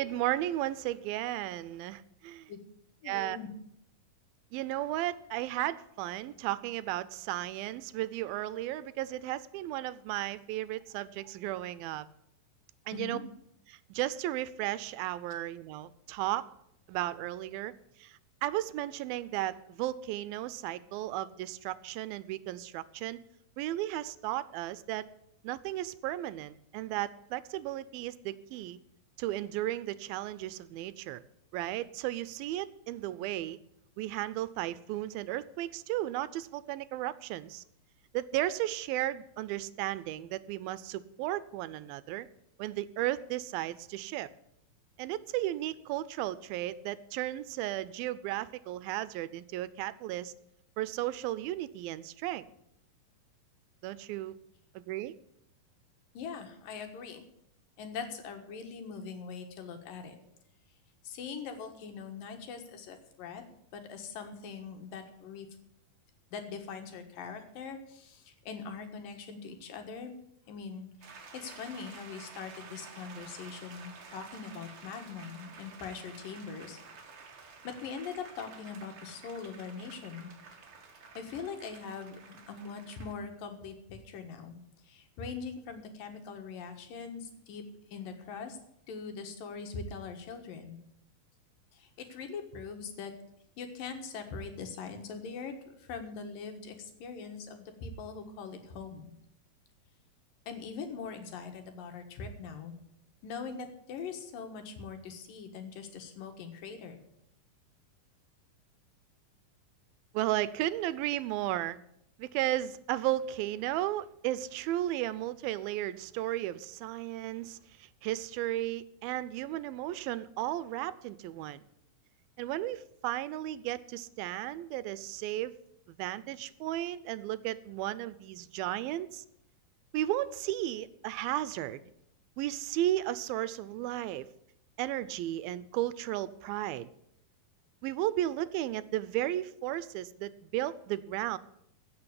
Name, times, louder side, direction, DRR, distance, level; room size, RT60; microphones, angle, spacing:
voice 1, 0.0-2.5 3.0-3.4 4.5-12.1 12.9-13.2 13.7-16.5 16.9-17.7 18.0-23.2 23.6-25.1 25.4-28.8 29.2-31.2 31.5-33.6 34.0-37.6 38.1-42.3 42.6-44.3 45.0-50.3 50.8-52.5 53.8-54.3 54.8-55.1 110.1-111.8 112.2-121.6 122.4-125.5 125.9-129.2 129.9-131.8 132.4-134.3 134.8-136.9 137.8-141.4, right 14 dB, 85° right, 16 dB, 2.5 m, -34 dB
voice 2, 3.0-3.5 12.9-13.2 56.1-57.2 57.8-60.2 61.0-63.4 63.7-65.5 66.3-70.1 70.5-70.9 71.3-76.8 77.6-80.3 81.1-84.6 84.8-87.6 87.9-88.6 88.9-90.8 91.7-93.1 93.6-95.5 95.8-99.1 100.5-102.7 103.2-107.0, left 5 dB, 70° left, 6 dB, 3.1 m, -42 dB
sound 1, 71.0-83.1, right 5 dB, 45° right, 2.3 m, -51 dB
16.0 x 6.4 x 9.6 m, 0.77 s
omnidirectional pair, 4.2 m